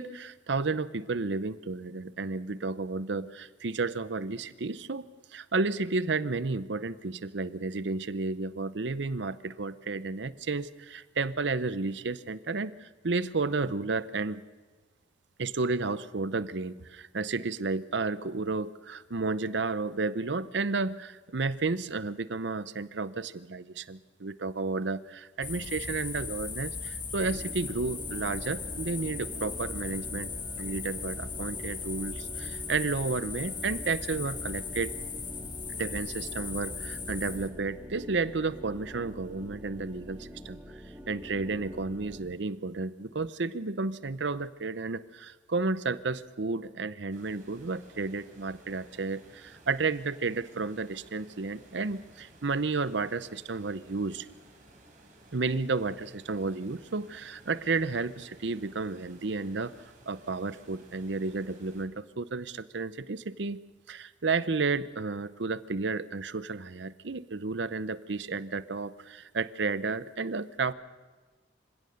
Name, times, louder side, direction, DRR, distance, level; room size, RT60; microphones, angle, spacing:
voice 1, 0.0-5.1 5.3-14.4 15.4-30.3 30.6-34.9 35.7-40.6 41.1-54.3 55.3-59.7 60.1-63.6 63.9-70.7, right 3 dB, 70° right, 16 dB, 0.8 m, -32 dB
sound 1, 25.4-37.5, left 5 dB, 25° left, 1.7 m, -38 dB
sound 2, 27.2-42.2, equal, 10° right, 1.9 m, -46 dB
sound 3, 47.1-61.8, right 1 dB, 40° right, 4.9 m, -56 dB
26.0 x 16.5 x 6.5 m, 1.3 s
head